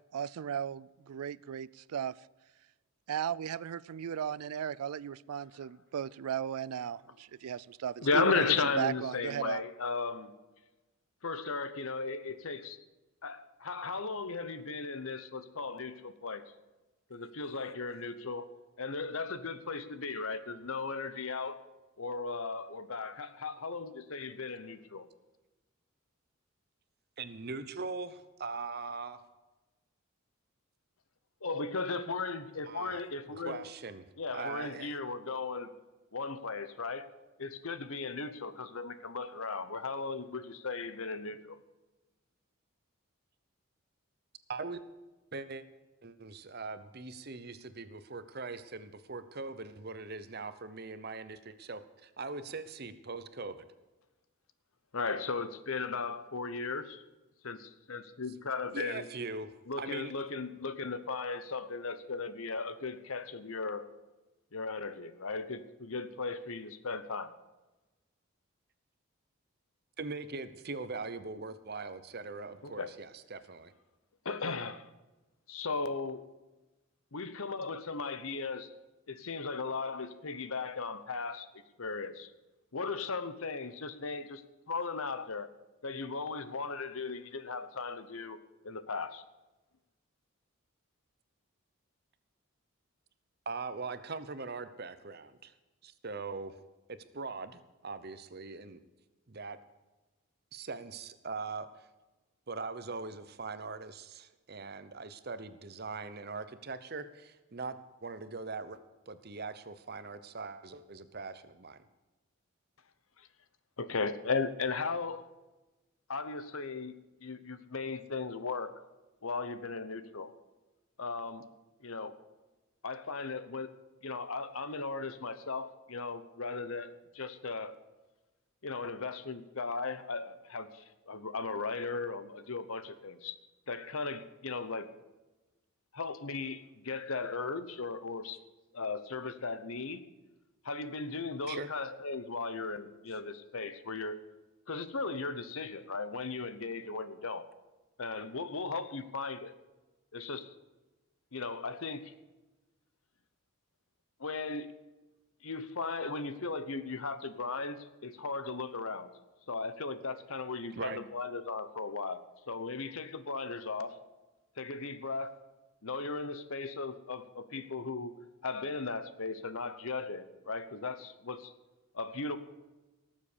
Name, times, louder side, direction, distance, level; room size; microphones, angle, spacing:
voice 1, 0.1-2.2 3.1-9.6, right 8 dB, 85° right, 0.4 m, -36 dB
voice 2, 8.0-10.3 11.2-12.8 13.2-16.4 17.1-18.5 18.8-21.6 22.0-25.1 31.4-33.6 34.2-35.7 36.1-37.1 37.4-41.6 54.9-57.0 57.4-59.1 59.7-63.9 64.5-67.3 72.6-72.9 74.2-74.9 75.5-76.2 77.1-78.7 79.1-81.5 81.8-82.3 82.7-84.4 84.7-85.5 85.8-88.4 88.6-89.2 113.2-113.3 113.8-115.3 116.1-116.9 117.2-118.7 119.2-120.3 121.0-121.5 121.8-122.1 122.8-123.7 124.0-127.8 128.6-133.4 133.7-134.9 135.9-138.4 138.7-140.0 140.6-144.2 144.7-147.5 148.0-149.5 150.1-150.5 151.3-152.1 154.2-154.7 155.4-159.1 159.5-164.0 164.6-165.4 165.8-168.1 168.4-171.5 171.9-172.4, left 4 dB, 70° left, 1.0 m, -36 dB
voice 3, 27.2-29.2 32.7-33.0 33.4-34.0 34.3-35.0 44.5-44.8 45.3-45.6 46.0-53.7 58.6-60.1 70.0-73.7 93.5-95.5 95.8-96.6 97.1-98.8 99.3-99.6 100.5-101.9 102.5-108.8 109.1-111.8 141.5-141.7 160.8-161.0, right 4 dB, 45° right, 0.9 m, -41 dB
18.5 x 7.4 x 6.8 m
head